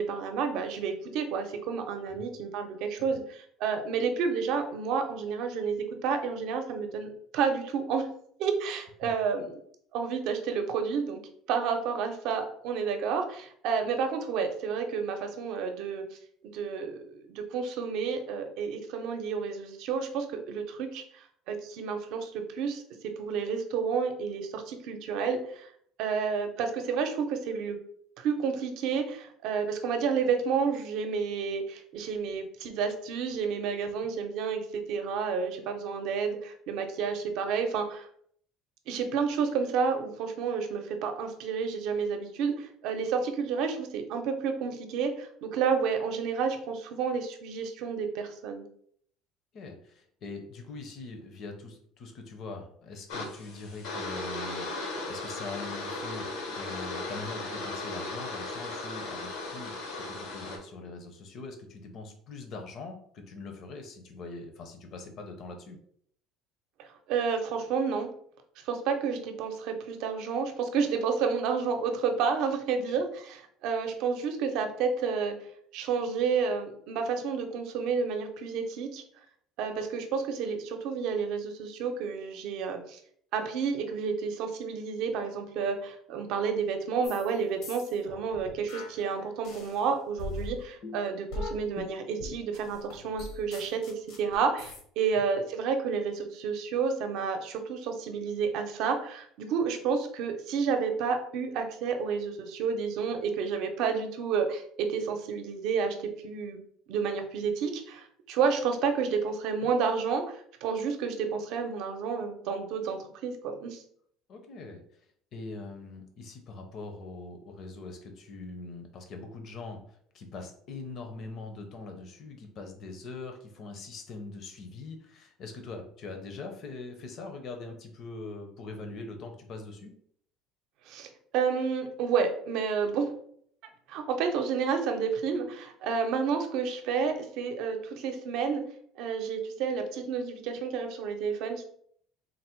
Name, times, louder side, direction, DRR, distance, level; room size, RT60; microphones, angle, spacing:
voice 1, 0.0-3.2 3.6-8.1 8.4-9.6 9.9-11.2 11.5-16.0 16.5-25.7 26.0-27.8 28.2-38.1 38.9-48.6 66.8-68.1 68.6-75.3 75.7-79.0 79.6-83.0 83.3-106.6 106.9-113.8 130.9-133.1 133.9-138.6 139.0-141.7, right 6 dB, 65° right, 6 dB, 0.6 m, -30 dB
voice 2, 49.5-65.8 72.9-73.0 95.1-95.2 109.6-109.7 114.3-115.1 115.3-130.0, left 3 dB, 45° left, 4 dB, 0.7 m, -43 dB
sound 1, 53.1-60.6, left 2 dB, 80° left, 1.2 m, -36 dB
sound 2, 87.0-87.3 87.6-89.8 90.2-94.8, left 3 dB, 65° left, 1.0 m, -40 dB
3.8 x 2.0 x 4.4 m, 0.64 s
cardioid pair, 150°, 0 cm